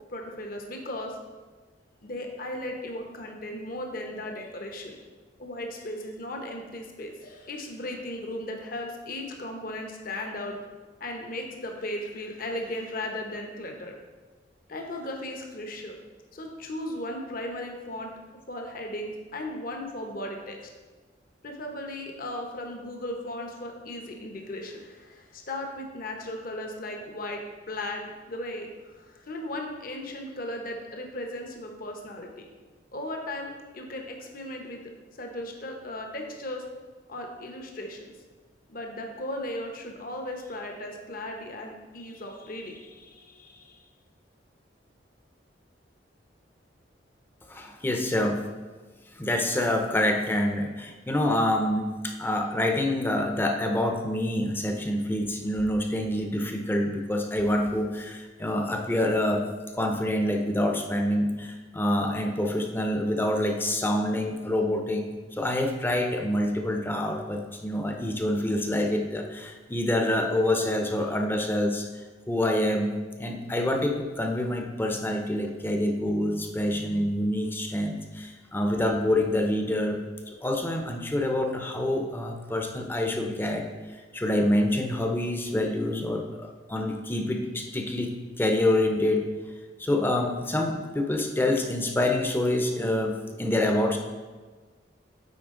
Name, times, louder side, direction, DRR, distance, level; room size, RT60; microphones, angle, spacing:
voice 1, 0.1-1.2 2.0-5.0 5.4-10.6 11.0-13.9 14.7-16.0 16.3-18.1 18.5-20.7 21.4-32.5 32.9-34.9 35.2-36.6 37.1-38.1 38.7-43.8, left 1 dB, 50° left, 2 dB, 0.9 m, -36 dB
voice 2, 47.5-48.4 49.2-59.4 59.8-71.9 72.3-80.0 80.4-83.7 84.1-89.3 89.8-94.0, left 1 dB, 10° left, 3 dB, 0.6 m, -26 dB
9.3 x 4.3 x 3.7 m, 1.3 s
head